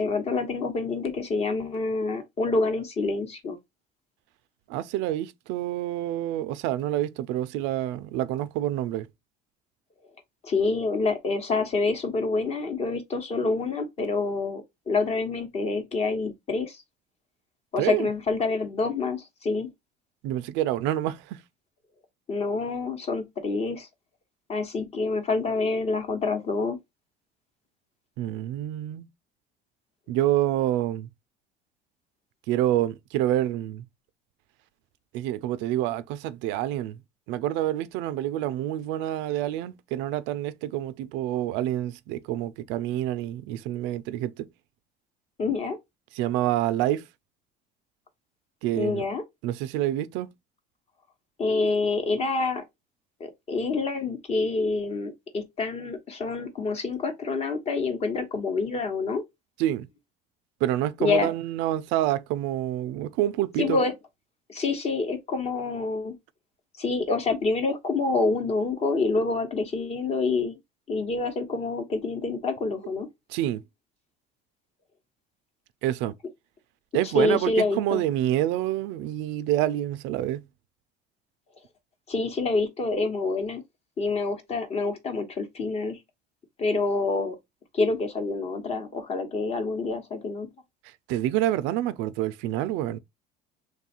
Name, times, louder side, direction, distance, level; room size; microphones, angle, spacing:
voice 1, 0.0-3.6 10.4-16.8 17.7-19.7 22.3-23.9 24.5-26.8 45.4-45.8 48.8-49.2 51.4-52.6 53.2-59.2 61.0-61.3 63.6-63.9 64.5-66.1 66.8-70.6 70.9-73.1 77.1-78.0 82.1-83.6 84.0-86.0 86.6-87.4 87.7-90.5, left 3 dB, 35° left, 1.0 m, -27 dB
voice 2, 4.7-9.1 17.8-18.1 20.2-21.4 28.2-29.1 30.1-31.1 32.5-33.8 35.1-37.0 37.3-44.5 46.1-47.1 48.6-49.1 49.4-50.3 59.6-59.9 60.6-63.8 73.3-73.6 75.8-76.1 76.9-80.4 90.8-93.0, right 13 dB, 80° right, 0.4 m, -27 dB
3.2 x 2.4 x 4.2 m
cardioid pair, 130°, 19 cm